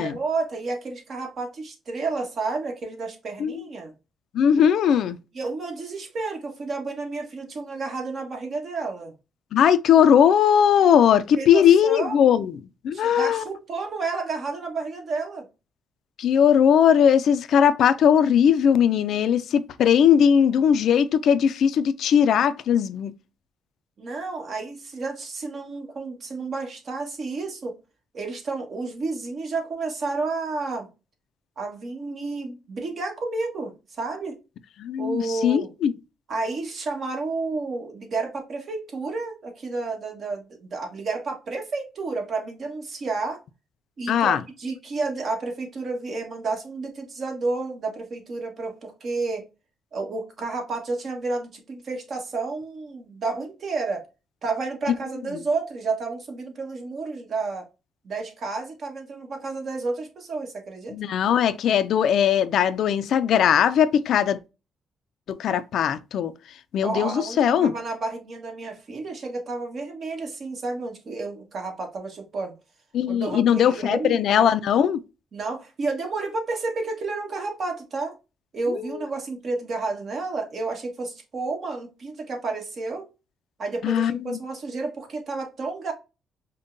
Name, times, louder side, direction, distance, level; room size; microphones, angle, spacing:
voice 1, 0.0-3.9 5.3-9.2 11.3-12.3 12.9-15.4 24.0-27.8 28.1-30.9 31.6-34.4 35.0-35.7 36.3-43.4 44.0-44.3 44.6-49.5 49.9-54.0 54.4-57.6 58.0-60.9 66.8-72.5 73.1-74.2 75.3-78.1 78.5-83.1 83.6-85.9, right 3 dB, 55° right, 1.3 m, -31 dB
voice 2, 4.3-5.2 9.5-12.5 12.8-13.4 16.2-23.1 34.8-35.9 44.1-44.4 60.9-64.4 65.4-66.3 66.7-67.7 72.9-75.0 78.7-78.8 83.8-84.4, left 8 dB, 70° left, 0.3 m, -19 dB
5.2 x 2.2 x 2.5 m
cardioid pair, 90°, 0 cm